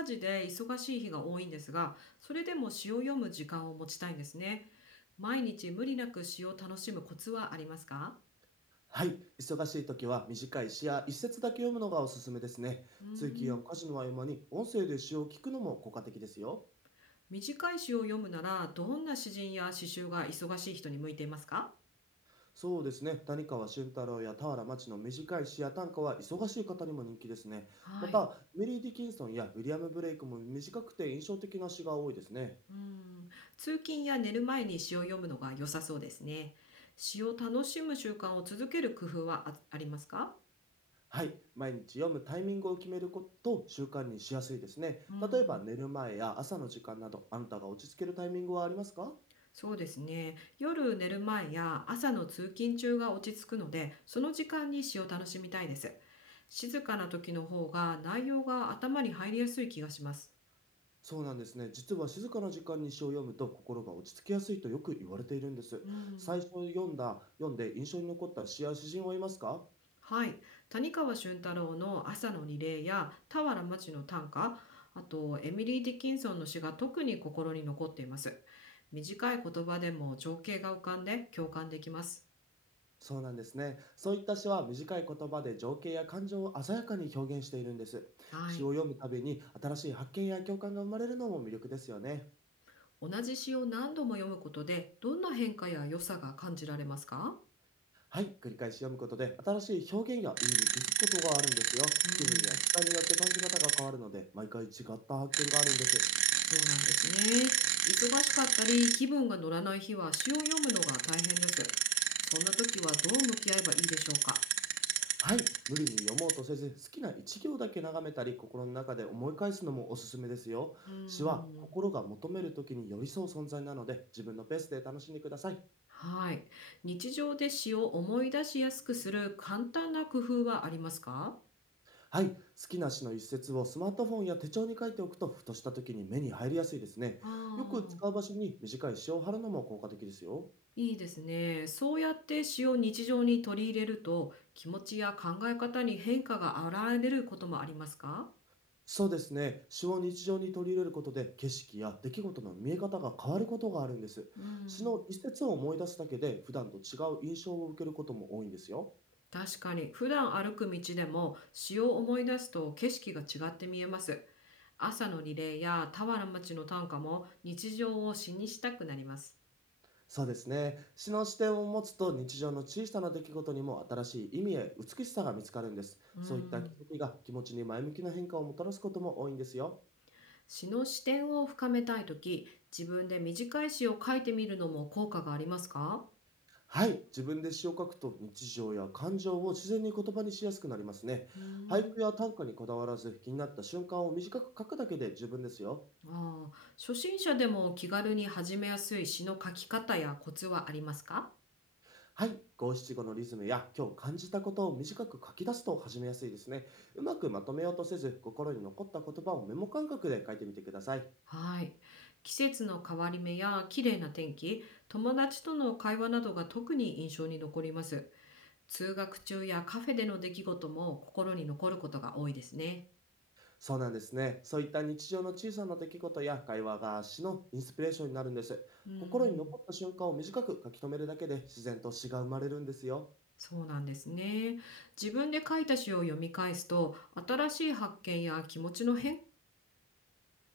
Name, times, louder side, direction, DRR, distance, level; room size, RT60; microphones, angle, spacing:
voice 1, 0.0-4.6 4.9-8.1 13.0-13.6 17.3-21.6 27.8-28.2 32.7-40.3 45.1-45.6 49.5-55.9 56.2-60.3 65.8-66.4 70.0-74.8 75.1-82.2 88.3-88.6 93.0-97.3 102.0-102.6 106.5-114.4 120.9-121.7 126.0-131.3 137.2-138.0 140.8-148.2 154.4-155.0 159.3-164.2 164.8-169.3 176.1-176.8 180.2-186.0 191.3-191.9 196.0-201.2 211.3-222.8 228.9-229.5 233.4-239.2, left 3 dB, 75° left, 7 dB, 0.9 m, -36 dB
voice 2, 9.4-16.6 22.6-32.5 41.1-44.9 45.2-49.1 61.0-69.6 83.0-92.2 98.1-101.9 102.2-106.0 115.2-121.4 121.7-125.6 131.9-140.5 148.9-158.8 170.1-176.6 176.9-179.7 186.7-195.8 201.8-211.0 223.4-228.8 229.1-233.0, right 1 dB, 20° right, 6 dB, 0.5 m, -38 dB
sound 1, 100.4-103.8 105.3-109.0 110.1-116.4, right 12 dB, 65° right, 0.5 m, -30 dB
7.0 x 6.1 x 2.6 m, 0.33 s
head